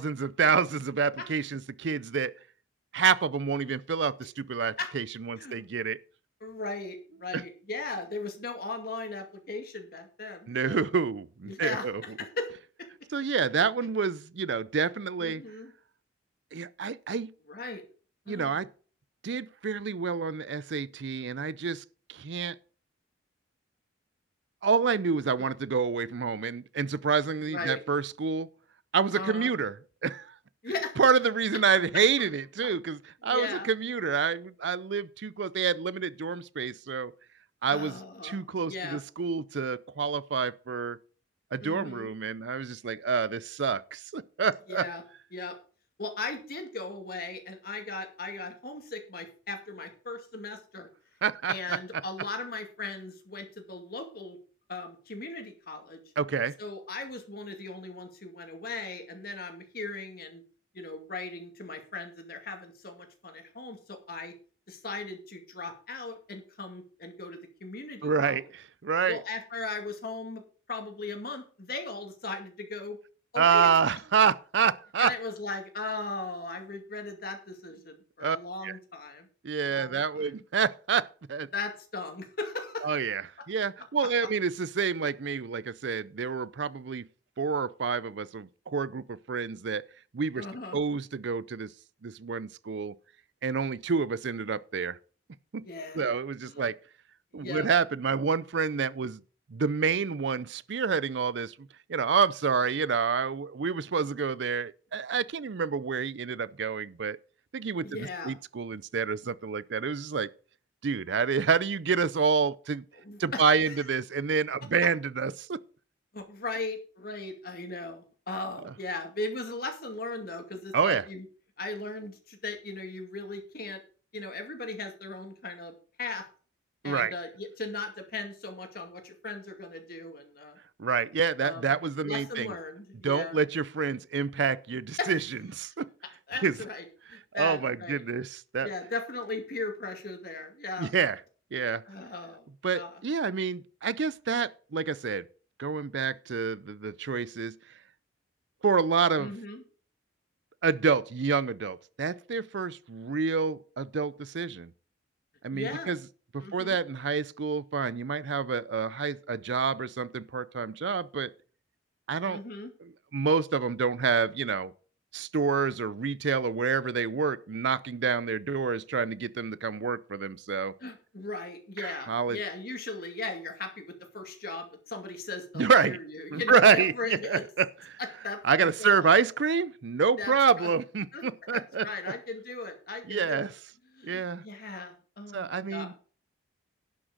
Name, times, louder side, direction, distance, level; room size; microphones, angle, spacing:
voice 1, 0.0-2.3 2.9-6.0 7.3-7.4 10.5-12.0 13.1-15.4 16.5-17.3 18.3-18.7 19.2-21.8 22.1-22.5 24.6-28.5 28.9-29.7 30.0-30.3 31.0-37.1 37.6-38.0 38.2-41.0 41.5-44.8 51.2-51.8 56.2-56.5 68.0-69.2 73.4-75.1 78.2-78.4 78.6-78.8 79.4-81.5 82.8-83.2 83.5-87.1 87.4-89.8 90.1-90.4 90.7-91.7 92.0-92.9 93.4-95.0 95.5-95.6 95.9-96.7 97.3-99.2 99.5-101.5 101.9-107.2 107.5-110.3 110.8-112.8 113.2-115.6 120.7-121.0 126.8-127.1 130.8-132.5 133.0-135.2 135.5-135.9 136.4-136.5 137.3-138.7 140.8-141.2 141.5-141.8 142.6-145.2 145.6-147.5 148.6-149.3 150.6-154.7 155.4-156.0 156.3-161.3 162.1-162.4 162.8-164.7 165.1-170.7 171.8-172.4 175.5-176.0 176.3-176.9 177.2-178.0 178.4-181.9 183.1-183.5 184.0-184.4 185.3-185.9, right 6 dB, 65° right, 0.5 m, -28 dB
voice 2, 6.4-10.9 11.5-12.5 12.8-12.9 15.2-15.7 17.5-17.8 18.3-18.6 25.4-25.5 27.5-27.8 29.1-29.5 30.6-30.9 31.9-32.0 33.2-33.7 37.7-39.0 41.6-42.1 44.7-45.0 45.3-45.6 46.0-50.9 51.5-54.4 54.7-56.0 56.6-60.4 60.7-64.4 64.7-68.4 69.1-70.4 70.7-73.0 73.3-73.7 75.0-79.3 79.7-80.3 81.5-82.9 84.0-84.1 90.4-90.8 95.6-96.1 96.4-96.7 97.3-97.7 107.8-108.3 113.0-113.8 116.1-121.3 121.6-123.8 124.1-125.7 126.0-126.2 126.8-130.6 131.4-131.7 132.0-133.4 135.0-135.2 136.3-138.0 138.6-140.9 141.9-142.5 142.7-143.0 149.2-149.6 155.5-155.9 156.4-156.8 162.3-162.7 170.8-177.4 178.0-179.1 180.2-180.7 181.1-181.3 181.5-183.5 183.9-185.9, left 3 dB, 50° left, 2.2 m, -38 dB
11.5 x 6.2 x 6.2 m
head